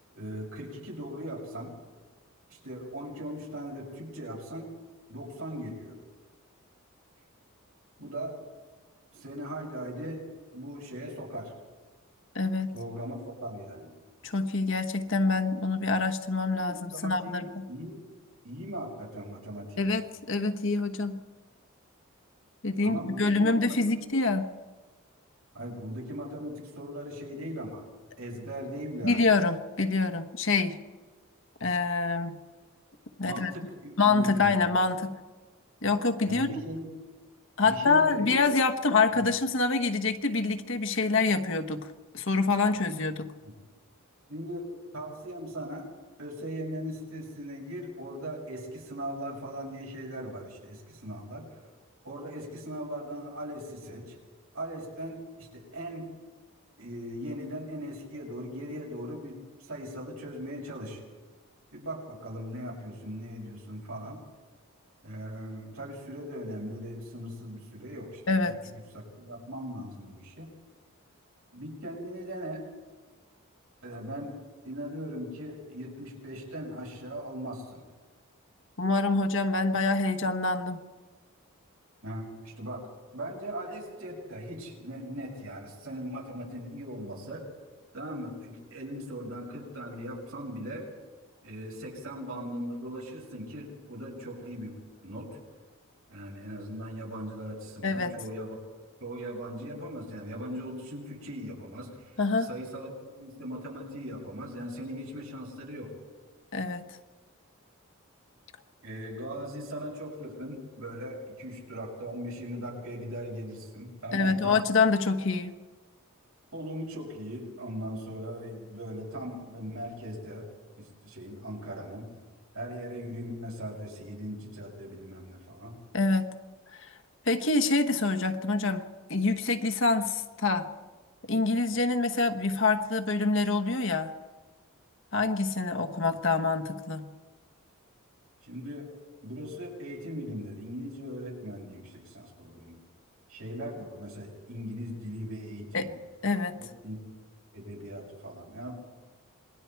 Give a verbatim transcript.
kırk iki doğru yapsan, işte on iki on üç tane de Türkçe yapsan doksan geliyor. Bu da seni haydi haydi bu şeye sokar. Evet. Programa sokar yani. Çok iyi. Gerçekten ben bunu bir araştırmam lazım. Sınavlarım. İyi, iyi mi hakikaten matematik? Evet, evet iyi hocam. Dediğim ama bölümüm de fizikti ya. Hayır, buradaki matematik soruları şey değil ama ezber değil yani. Biliyorum, biliyorum. Şey, ee, mantık, mantık aynen mantık. Yok yok biliyorum. Hatta biraz yaptım. Arkadaşım sınava gelecekti. Birlikte bir şeyler yapıyorduk. Soru falan çözüyorduk. Şimdi tavsiyem sana ÖSYM'nin sitesine gir. Orada eski sınavlar falan diye şeyler var işte eski sınavlar. Orada eski sınavlardan ALES'i seç. ALES'ten işte en e, yeniden en eskiye doğru, geriye doğru bir sayısalı çözmeye çalış. Bir bak bakalım ne yapıyorsun, ne ediyorsun falan. Ee, tabii süre de önemli. Öyle sınırsız bir süre yok. İşte. Evet. Yapman lazım bu işi. Bir kendini dene. Ee, ben inanıyorum ki yetmiş beşten aşağı olmazsın. Umarım hocam, ben bayağı heyecanlandım. Ha, işte bak. Bence ALES de hiç net yani. Senin matematiğin iyi olması, tamam mı? elli sorudan kırk tane yapsan bile e, seksen bandında dolaşırsın ki bu da çok iyi bir not. Yani en azından yabancılar açısından. Evet. Çoğu, yab çoğu yabancı yapamaz. Yani yabancı olduğu için Türkçeyi yapamaz. Aha. Sayısal işte matematiği yapamaz. Yani seni geçme şansları yok. Evet. Ee, Gazi sana çok yakın. Böyle iki üç durakta on beş yirmi dakikaya gider gelirsin. Tamam. Evet, o açıdan da çok iyi. Olumu çok iyi. Ondan sonra böyle tam merkezde şeyin, Ankara'nın her yere yürüyüm mesafesi, yedinci cadde bilmem ne falan. Evet. Peki şey de soracaktım hocam. Yüksek lisansta İngilizcenin mesela bir farklı bölümleri oluyor ya. Hangisini okumak daha mantıklı? Şimdi burası eğitim bilimleri, İngilizce öğretmenliği yüksek lisans programı. Şeyler var mesela İngiliz dili ve eğitim. E, evet. Edebiyatı falan ya.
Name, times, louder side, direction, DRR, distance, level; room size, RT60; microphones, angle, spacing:
voice 1, 0.1-1.7 2.5-4.7 5.1-6.0 8.0-8.4 9.1-11.5 12.7-13.9 16.6-18.0 18.4-19.9 22.8-23.7 24.0-24.3 25.5-27.8 28.2-29.2 33.2-34.6 36.2-36.9 37.6-38.4 39.1-39.2 43.4-43.5 44.3-45.9 46.2-51.5 52.0-54.1 54.5-56.1 56.8-61.0 61.7-64.2 65.0-68.8 69.2-70.5 71.5-72.6 73.8-74.4 74.6-77.8 82.0-82.9 83.1-87.5 87.9-90.9 91.4-94.8 95.0-95.4 96.1-98.6 99.0-102.1 102.4-105.9 108.8-114.5 116.5-120.4 120.8-122.1 122.5-125.8 138.4-138.9 139.2-142.8 143.3-145.9 146.8-147.0 147.5-148.7, equal, 75° right, -2 dB, 6.8 m, -39 dB
voice 2, 12.3-12.7 14.2-17.7 19.8-21.2 22.6-24.5 29.0-30.8 31.6-32.4 33.2-33.5 34.0-35.2 35.8-36.6 37.6-41.9 42.1-43.3 68.3-68.6 78.8-80.8 97.8-98.2 102.2-102.5 106.5-107.0 114.1-115.5 125.9-126.3 126.8-126.9 127.3-128.8 129.1-130.7 131.3-134.1 135.1-137.0 145.7-145.9 146.2-146.5, left 3 dB, 60° left, 5 dB, 1.2 m, -26 dB
27.0 x 21.0 x 4.6 m, 1.4 s
head